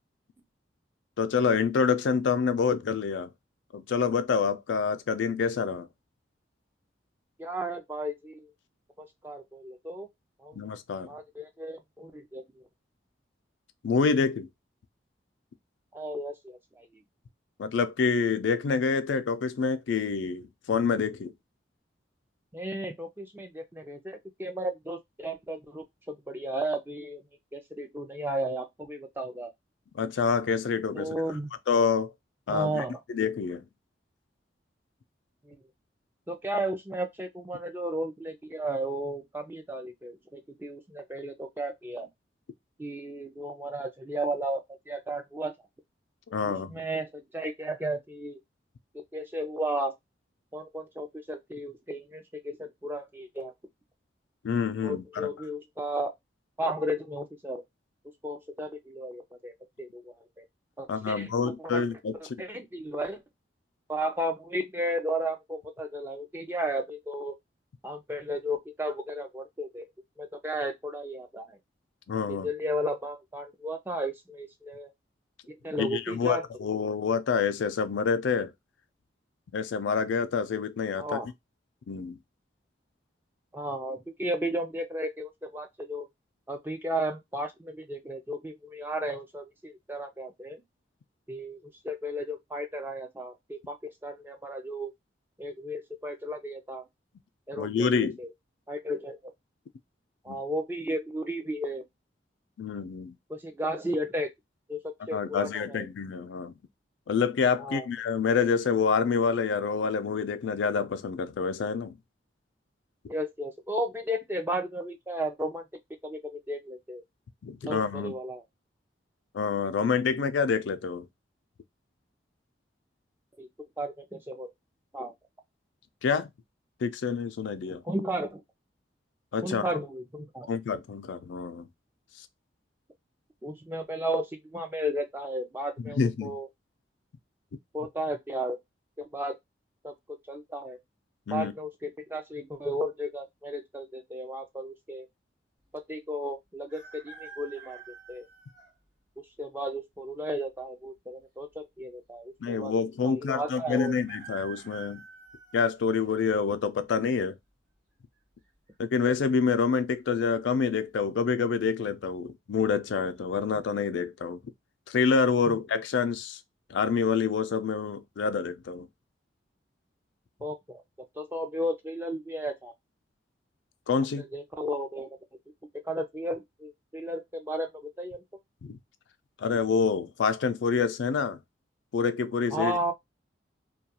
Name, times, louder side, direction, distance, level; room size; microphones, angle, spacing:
voice 1, 1.2-3.3 3.7-5.9 10.5-11.1 13.8-14.5 17.6-21.3 30.0-31.2 31.7-32.1 32.5-32.8 33.1-33.6 46.3-46.8 54.4-55.3 60.9-62.1 72.1-72.5 75.8-78.5 79.5-81.2 81.9-82.2 97.6-98.2 100.3-100.4 102.6-103.1 105.1-106.5 107.1-111.9 117.4-118.1 119.3-121.1 126.0-126.3 126.8-127.8 129.3-129.7 130.5-131.7 135.9-136.4 141.3-141.5 152.4-155.0 155.5-157.4 158.8-164.4 164.9-166.4 166.7-168.9 173.9-174.2 178.6-178.8 179.4-181.4 181.9-182.7, left 5 dB, 85° left, 0.4 m, -27 dB
voice 2, 7.4-8.5 9.0-10.1 10.4-10.6 11.1-12.6 15.9-16.9 22.5-27.2 27.5-29.5 30.9-31.5 32.5-33.0 35.5-35.6 36.3-42.1 42.8-44.6 44.9-45.5 46.4-48.4 48.9-49.9 50.5-53.5 54.8-56.1 56.6-57.6 58.2-59.5 59.8-60.4 60.8-61.8 62.4-63.2 63.9-67.3 67.8-69.9 70.2-71.6 72.3-74.9 75.5-76.5 81.0-81.3 83.5-86.1 86.5-90.6 91.3-91.6 91.8-94.9 95.4-96.8 97.5-98.3 98.7-99.2 100.2-101.8 103.3-104.3 104.7-105.9 107.6-107.9 113.1-115.6 116.0-117.0 117.6-118.4 123.4-123.5 123.8-124.5 124.9-125.1 127.8-128.4 129.4-130.5 133.4-136.5 137.7-138.6 139.0-139.4 139.8-140.8 141.3-145.1 145.7-148.3 149.4-153.9 165.5-165.6 170.4-170.8 171.2-172.7 174.2-175.1 175.9-178.2 182.5-182.9, right 1 dB, 10° right, 0.4 m, -34 dB
sound 1, 146.7-148.7 149.4-149.5 150.6-151.2 151.5-151.6 151.8-151.9 153.7-156.3 156.8-157.2 158.4-158.7 159.0-159.1 159.6-160.0 160.5-160.6, right 7 dB, 50° right, 1.0 m, -48 dB
2.3 x 2.2 x 2.8 m
head